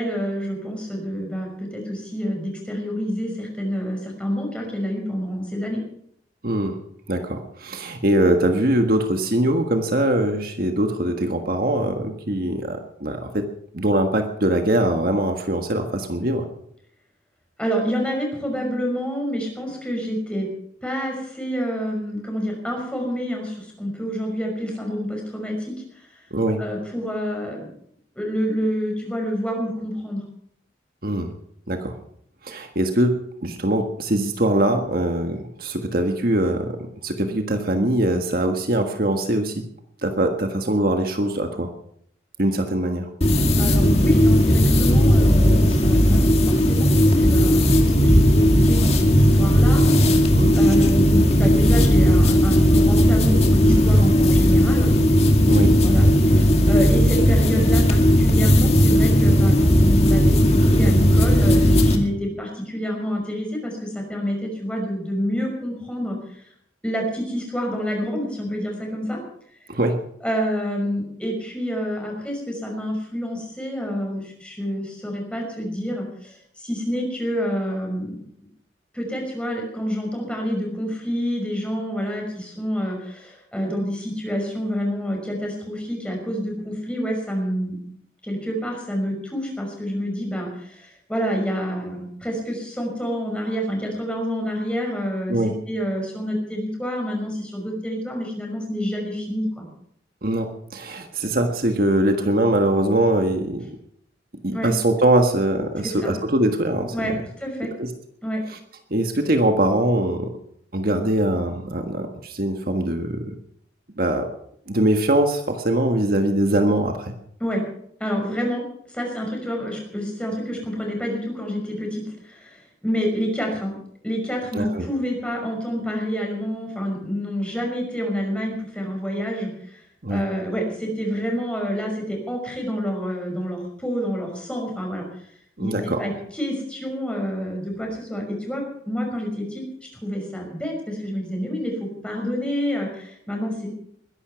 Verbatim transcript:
Heu, je pense de, bah, peut-être aussi, heu, d'extérioriser certaines, heu, certains manques, hein, qu'elle a eu pendant ces années. Mmh mh. D'accord et heu, tu as vu d'autres signaux comme ça, heu, chez d'autres de tes grands-parents, heu, qui, heu, bah, en fait, dont l'impact de la guerre a vraiment influencé leur façon de vivre? Alors, il y en avait probablement, mais je pense que j'étais pas assez, hem, comment dire? Informée, hein, sur ce qu'on peut aujourd'hui appeler le syndrome post-traumatique, Oui. heu, pour, heu, le le tu vois, le voir ou le comprendre. Mmh. D'accord et est-ce que, justement, ces histoires-là, heu, ce que tu as vécu, heu, ce qu'a vécu ta famille, heu, ça a aussi influencé aussi ta fa ta façon de voir les choses à toi, d'une certaine manière? Alors oui, indirectement, heu, ça ça joue forcément puisque, heu, puisque j'ai été élevée dans ces histoires-là. Hem, bah, déjà j'ai un un grand amour pour l'histoire en en général. Oui. Voilà, heu et cette période-là particulièrement, c'est vrai que, bah, quand on l'avait étudiée à l'école, heu, j'y étais particulièrement intéressée parce que ça permettait, tu vois, de de mieux comprendre la petite histoire dans la grande, si on peut dire ça comme ça. Oui. Hem et puis, heu, après, est-ce que ça m'a influencée? Heu, j je saurais pas te dire, si ce n'est que, hem, peut-être, tu vois, quand j'entends parler de conflits, des gens, voilà, qui sont, heu heu, dans des situations vraiment, heu, catastrophiques à cause de conflits, ouais, ça me quelque part, ça me touche parce que je me dis: «Bah, voilà, il y a presque cent ans en arrière, enfin quatre-vingts ans en arrière, heu, Oui. c'était, heu, sur notre territoire, maintenant c'est sur d'autres territoires, mais finalement ce n'est jamais fini, quoi». Non, c'est ça, c'est que l'être humain malheureusement, il il Ouais, passe son temps à se à c'est se ça. à s'autodétruire, hein, c'est Ouais, tout à c'est fait. triste Ouais. et est-ce que tes grands-parents ont ont gardé un un un tu sais, une forme de, bah, de méfiance forcément vis-à-vis des Allemands après? Ouais, alors vraiment, ça c'est un truc, tu vois, je c'est un truc que je comprenais pas du tout quand j'étais petite, mais les quatre, hein, les quatre Ah ne oui. pouvaient pas entendre parler allemand, enfin, n n'ont jamais été en Allemagne pour faire un voyage. Oui. Heu, ouais, c'était vraiment, heu, là, c'était ancré dans leur, heu, dans leur peau, dans leur sang, enfin voilà. Il était pas D'accord. question, heu, de quoi que ce soit et tu vois, moi, quand j'étais petite, je trouvais ça bête parce que je me disais: «Mais oui, mais il faut pardonner, heu, maintenant c'est»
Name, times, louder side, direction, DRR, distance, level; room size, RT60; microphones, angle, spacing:
voice 1, 0.0-5.8 17.6-20.5 20.8-26.2 26.6-27.7 28.2-30.2 43.6-47.8 48.0-54.9 55.8-66.5 66.8-69.2 70.2-78.2 78.9-87.8 88.2-95.4 95.7-99.6 104.5-104.7 105.8-106.1 106.9-107.7 108.2-108.4 117.4-117.6 118.0-123.7 124.0-129.8 130.1-135.0 135.6-143.7, equal, 5° left, 1 dB, 5.6 m, -28 dB
voice 2, 6.4-6.8 7.1-13.5 13.7-16.5 26.3-26.6 31.0-31.3 31.7-32.0 32.4-39.6 40.0-41.7 42.4-43.1 50.3-50.5 55.4-55.7 69.7-70.0 95.3-95.5 100.2-103.8 104.4-106.9 107.8-107.9 108.9-110.3 110.7-113.4 114.0-114.3 114.7-117.1 124.5-124.9 130.0-130.2 135.6-136.0, right 1 dB, 50° right, 5 dB, 1.6 m, -22 dB
sound 1, 43.2-62.0, equal, 35° left, 2.1 m, -16 dB
21.5 x 11.5 x 5.9 m, 0.68 s
head